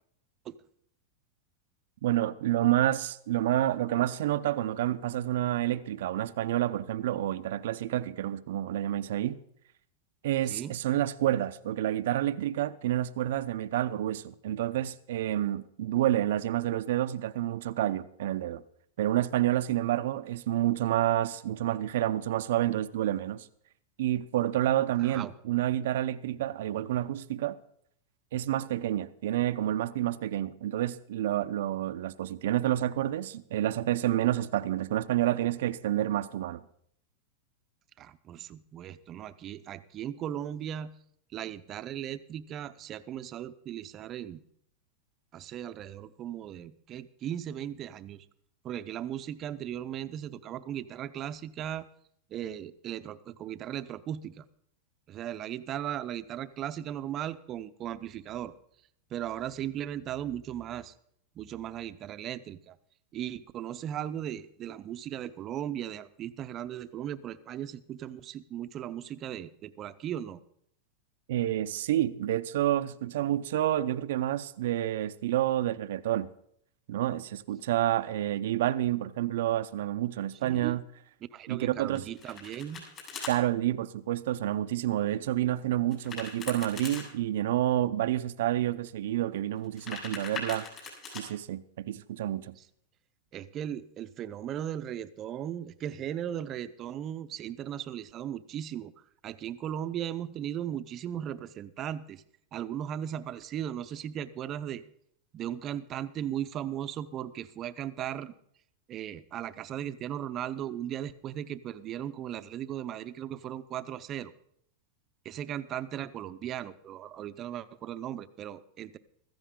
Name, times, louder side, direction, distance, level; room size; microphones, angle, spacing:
voice 1, 2.0-9.4 10.2-18.6 19.0-23.5 24.0-27.6 28.3-36.6 71.3-76.3 76.9-80.8 81.5-82.1 83.3-90.7 91.1-92.6, right 13 dB, 75° right, 0.6 m, -29 dB
voice 2, 25.0-25.3 38.0-40.9 41.3-44.4 45.3-48.3 48.6-51.9 52.3-54.4 55.1-58.5 59.1-60.9 61.3-62.8 63.1-70.4 80.4-80.8 81.3-82.8 92.6-92.7 93.3-98.9 99.2-102.2 102.5-104.8 105.3-108.3 108.9-114.3 115.2-119.0, right 10 dB, 35° right, 0.7 m, -37 dB
Domestic sounds home sounds, 81.9-83.3 85.9-87.0 89.6-91.2, left 5 dB, 35° left, 7.5 m, -41 dB
15.5 x 14.0 x 3.8 m
hypercardioid pair, 125°, 0 cm